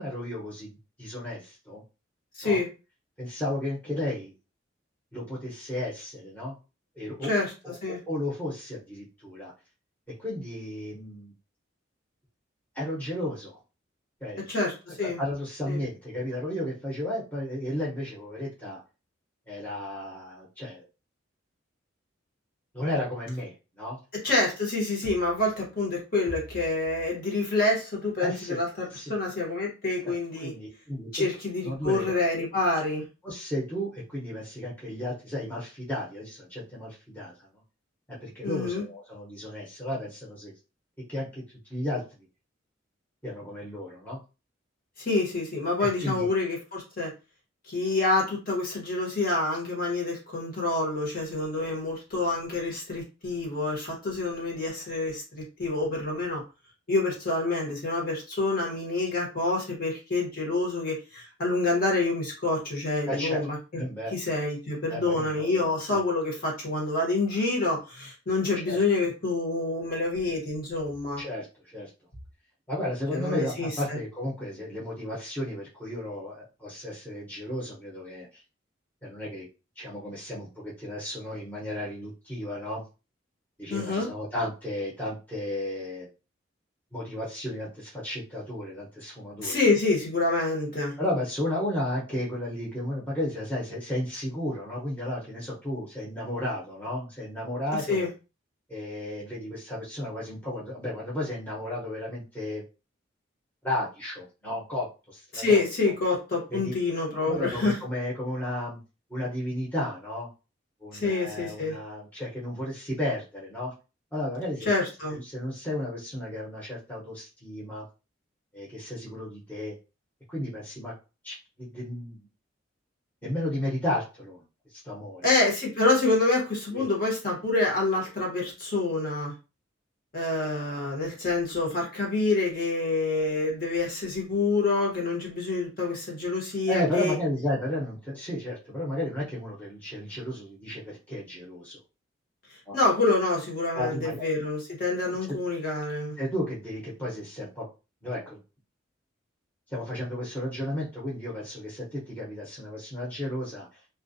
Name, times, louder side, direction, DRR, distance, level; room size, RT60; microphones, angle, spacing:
voice 1, 0.0-1.8 2.4-2.6 3.2-4.3 5.1-6.5 7.0-7.3 7.6-9.5 10.2-11.3 12.7-13.6 14.2-14.5 15.0-18.8 19.5-20.8 22.7-24.0 28.2-28.6 28.9-29.1 30.0-30.1 30.4-31.3 31.6-32.4 33.2-37.3 38.2-40.5 41.1-41.4 41.7-42.0 43.2-44.2 46.0-46.3 63.1-63.4 63.8-64.1 64.9-66.0 68.7-68.8 71.2-71.9 72.7-78.4 79.0-79.5 79.8-82.8 83.6-86.1 86.9-89.6 91.0-98.1 98.7-102.6 103.6-105.6 106.5-106.7 107.2-108.8 109.1-110.3 110.8-113.7 114.1-114.7 115.1-117.8 118.5-119.7 120.3-120.9 121.2-122.3 123.2-124.4 124.7-125.2 126.7-126.8 136.7-141.8 142.7-142.8 143.7-144.2 145.3-145.4 146.2-147.7 148.0-148.4 149.7-153.8, left 1 dB, 10° left, -6 dB, 0.7 m, -33 dB
voice 2, 2.4-2.7 7.2-7.5 7.8-8.0 14.5-15.2 15.7-15.8 24.1-30.5 31.1-33.0 38.4-38.8 45.0-47.1 47.7-56.4 56.9-63.8 64.1-71.2 73.1-74.0 83.7-84.1 89.4-90.9 97.9-98.1 105.3-107.8 110.9-111.8 114.7-115.2 125.2-129.3 130.1-137.2 142.7-146.2, left 2 dB, 50° left, -1 dB, 0.9 m, -27 dB
2.3 x 2.1 x 2.5 m, 0.30 s
head